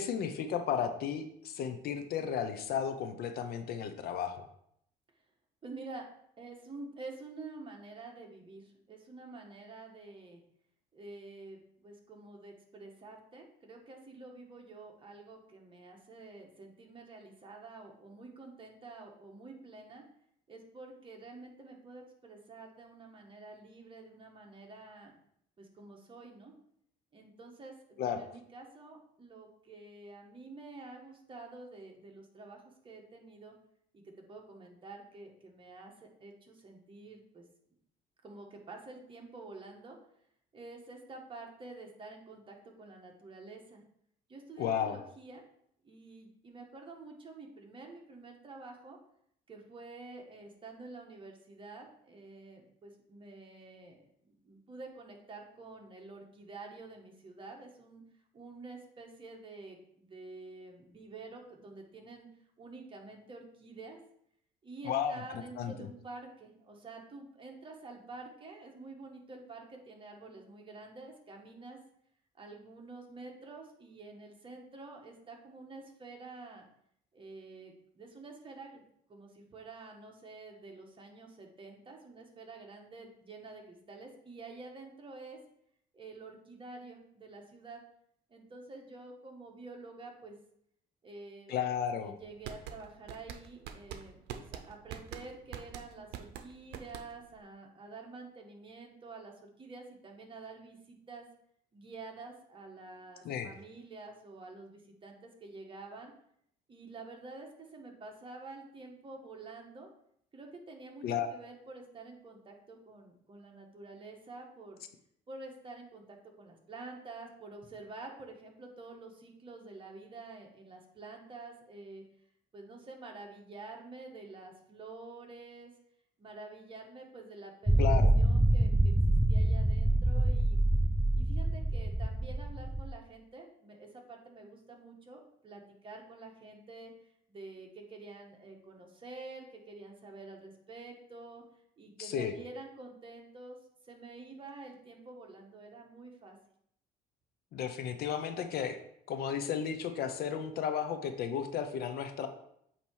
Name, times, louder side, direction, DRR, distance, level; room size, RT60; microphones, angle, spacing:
voice 1, 0.0-4.4 28.0-28.2 44.6-45.0 64.8-65.2 65.6-65.9 91.5-92.1 103.2-103.5 111.0-111.3 127.8-128.2 142.0-142.3 147.5-148.8 149.1-152.3, left 8 dB, 65° left, 8 dB, 0.7 m, -33 dB
voice 2, 5.6-6.1 6.4-10.4 10.9-20.0 20.5-25.1 25.6-26.5 27.1-33.5 33.9-37.5 38.2-40.0 40.5-43.8 44.3-45.4 45.8-49.0 49.5-58.0 58.3-62.3 62.6-64.0 64.6-71.8 72.4-76.7 77.1-85.4 85.9-87.8 88.3-90.4 91.0-91.6 91.9-101.3 101.7-106.1 106.7-109.9 110.3-114.8 115.3-122.0 122.5-125.7 126.2-127.8 128.1-130.6 131.1-136.9 137.3-141.4 141.8-143.6 143.8-146.4, right 3 dB, 30° right, 1 dB, 1.4 m, -49 dB
sound 1, 92.2-97.4, right 9 dB, 80° right, 0.7 m, -44 dB
sound 2, 127.7-132.9, right 1 dB, 5° right, 0.3 m, -26 dB
8.4 x 2.9 x 4.6 m, 0.71 s
cardioid pair, 110°, 17 cm